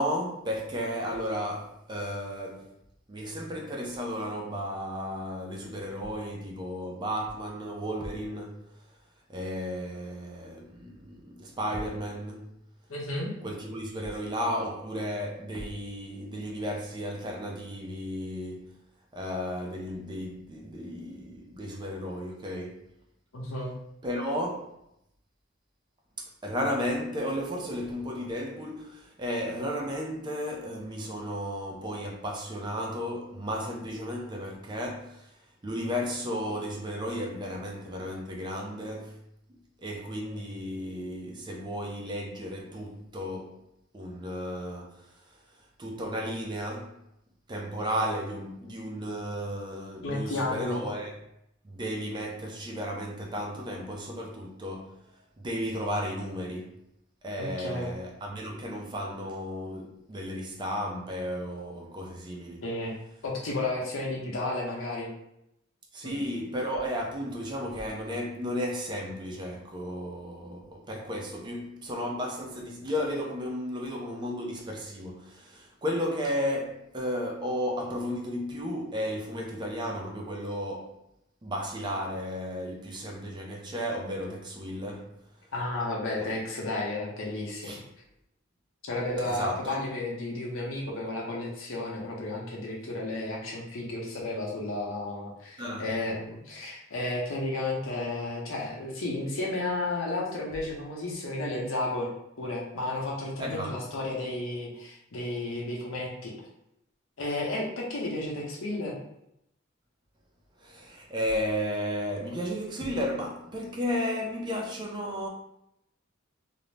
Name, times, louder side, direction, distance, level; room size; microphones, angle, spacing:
voice 1, 0.0-2.7 3.1-8.6 9.3-12.5 13.4-18.7 19.1-22.8 24.0-24.7 26.2-35.3 35.6-39.2 39.8-43.6 43.9-45.1 45.8-47.0 47.5-51.1 51.6-55.0 55.4-56.8 57.2-62.6 65.9-81.0 81.4-85.1 87.6-87.8 89.2-89.7 95.6-95.9 103.4-103.7 110.6-115.3, equal, 25° right, 0.4 m, -34 dB
voice 2, 12.9-13.3 23.3-23.7 50.0-50.8 57.4-57.9 62.6-63.0 63.2-65.1 66.0-66.1 85.5-87.8 88.8-102.1 102.4-106.3 107.2-109.0, left 2 dB, 85° left, 0.7 m, -32 dB
2.5 x 2.0 x 3.2 m
head